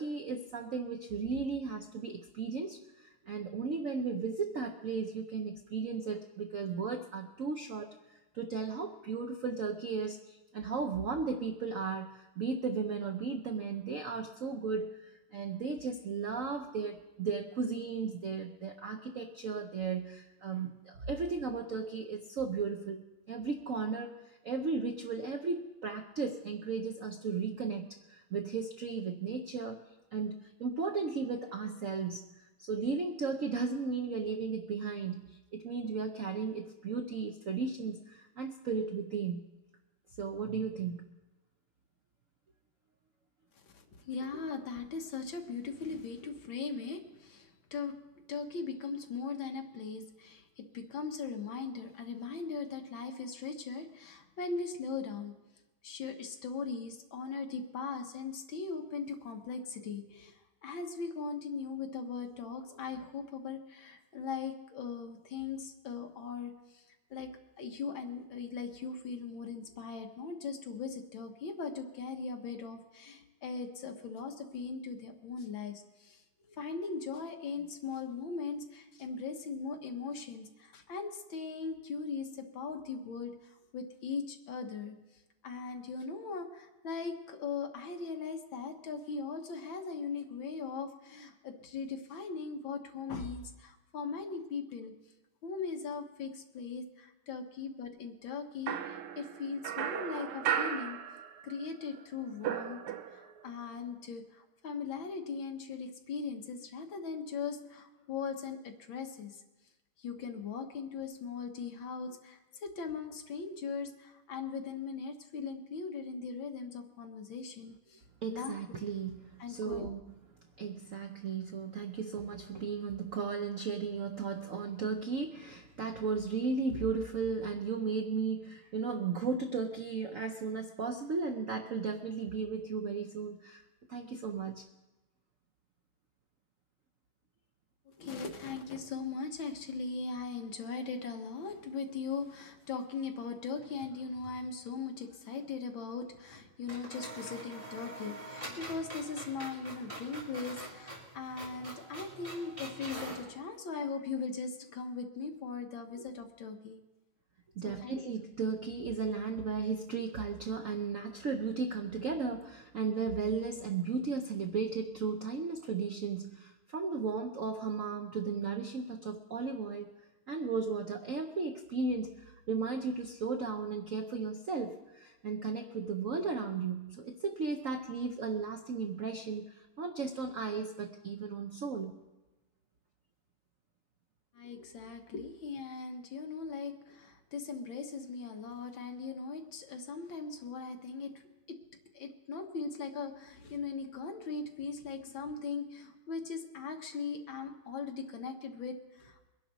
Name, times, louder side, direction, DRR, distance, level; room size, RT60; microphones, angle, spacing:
voice 1, 0.0-7.9 8.3-29.8 30.1-32.3 32.7-39.4 40.2-41.1 118.2-120.0 120.6-133.6 133.9-134.6 155.9-156.1 157.6-169.9 170.3-181.9, right 5 dB, 65° right, 4 dB, 0.8 m, -35 dB
voice 2, 43.6-48.0 48.3-55.3 55.8-66.8 67.1-67.3 67.6-85.0 85.4-94.9 95.4-101.0 101.4-102.8 103.1-109.3 110.0-118.0 118.3-118.5 119.4-119.9 138.0-156.8 157.6-158.2 184.3-191.2 191.5-191.6 191.9-199.3, left 5 dB, 65° left, 4 dB, 1.9 m, -39 dB
sound 1, 98.7-101.7 102.0-103.4, right 9 dB, 85° right, 1.7 m, -36 dB
sound 2, 143.6-144.4 144.7-144.8 146.2-146.4 146.7-153.3, right 1 dB, 15° right, 3.2 m, -45 dB
23.0 x 11.0 x 4.1 m, 1.1 s
omnidirectional pair, 2.4 m